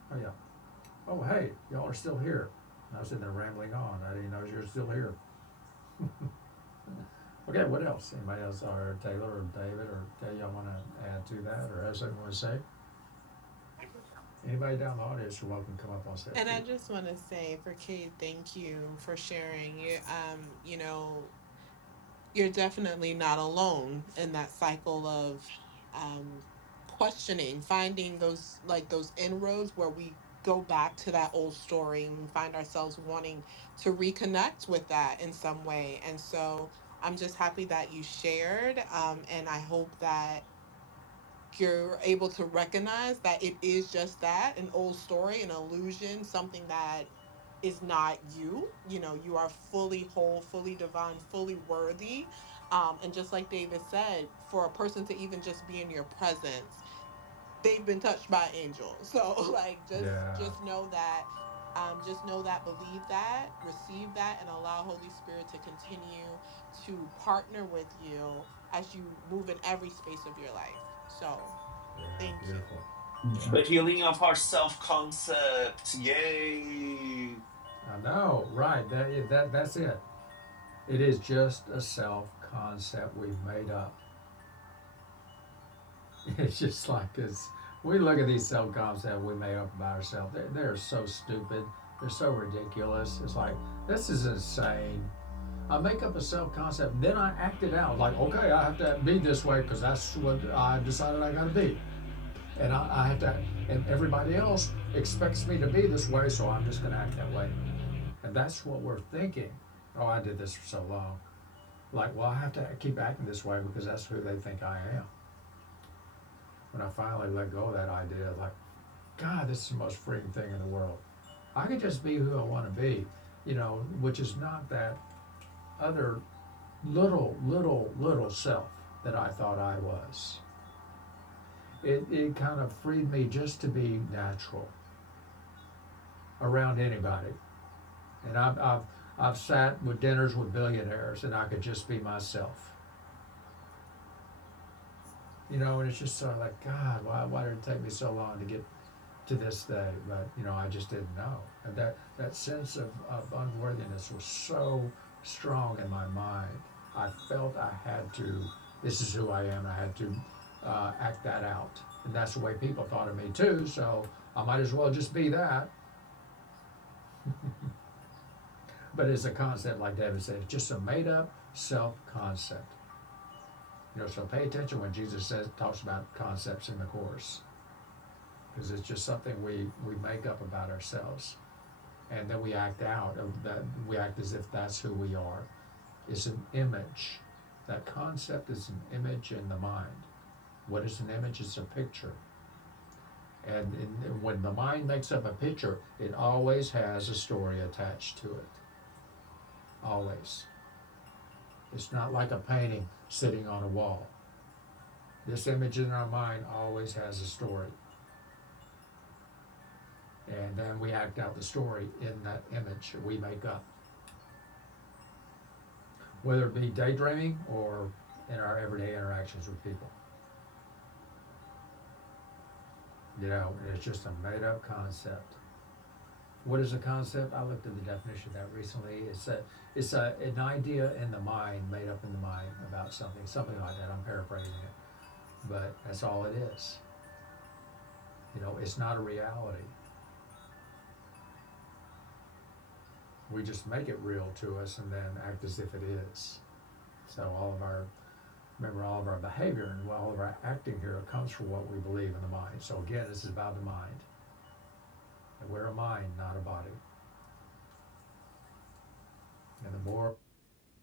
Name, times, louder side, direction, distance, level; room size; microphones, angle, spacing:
voice 1, 1.1-2.4 2.9-5.1 7.5-7.9 8.3-12.6 14.4-15.6 15.9-16.1 60.0-60.5 61.1-62.5 63.0-63.3 71.4-71.6 72.0-72.6 72.9-73.6 77.9-79.9 80.9-82.2 82.5-83.9 86.4-87.3 87.8-91.7 92.0-93.5 93.9-95.0 95.7-101.7 102.6-103.4 103.7-104.6 105.0-107.0 107.3-107.5 108.2-109.4 109.9-110.3 110.7-111.1 111.9-114.4 114.6-115.0 116.7-118.5 119.2-120.9 121.6-123.0 123.5-124.9 125.8-126.2 126.8-128.6 129.0-130.3 131.8-134.6 136.4-137.2 138.2-138.8 139.2-142.5 145.5-148.6 149.3-151.3 151.8-151.9 152.2-153.8 154.2-154.9 155.4-156.4 156.9-158.4 158.8-160.2 160.6-161.7 162.0-164.0 164.4-165.6 168.9-171.2 171.6-171.9 172.1-172.5 174.0-176.5 176.9-177.1 178.7-181.0 182.1-184.1 184.5-185.4 186.1-187.1 187.7-188.4 188.9-189.8 190.7-191.3 193.5-195.7 196.0-198.3 199.8-200.4 201.9-202.8 203.1-204.0 205.3-207.1 207.4-207.6 210.3-212.6 213.0-213.6 216.2-217.8 218.3-219.2 219.6-219.7 223.2-223.9 224.2-225.1 226.5-227.5 227.9-228.0 228.3-229.4 229.8-231.9 232.2-232.4 232.7-232.8 233.5-234.5 235.5-235.7 236.0-236.7 238.4-239.5 243.3-244.7 244.9-245.3 245.8-246.0 247.2-247.8 248.6-250.5 250.8-252.4 252.7-253.5 255.5-256.6 259.9-260.1, left 1 dB, 45° left, 1.0 m, -32 dB
voice 2, 16.3-21.3 22.3-25.6 25.9-26.4 26.9-30.1 30.4-36.7 37.0-40.4 41.5-47.1 47.6-57.0 57.6-60.1 60.4-61.2 61.7-68.4 68.7-70.7 71.1-71.5 72.2-72.8, right 7 dB, 65° right, 0.4 m, -34 dB
voice 3, 73.2-77.4, left 1 dB, 15° left, 0.6 m, -29 dB
sound 1, 92.8-108.1, left 3 dB, 70° left, 0.4 m, -37 dB
2.3 x 2.1 x 2.8 m
head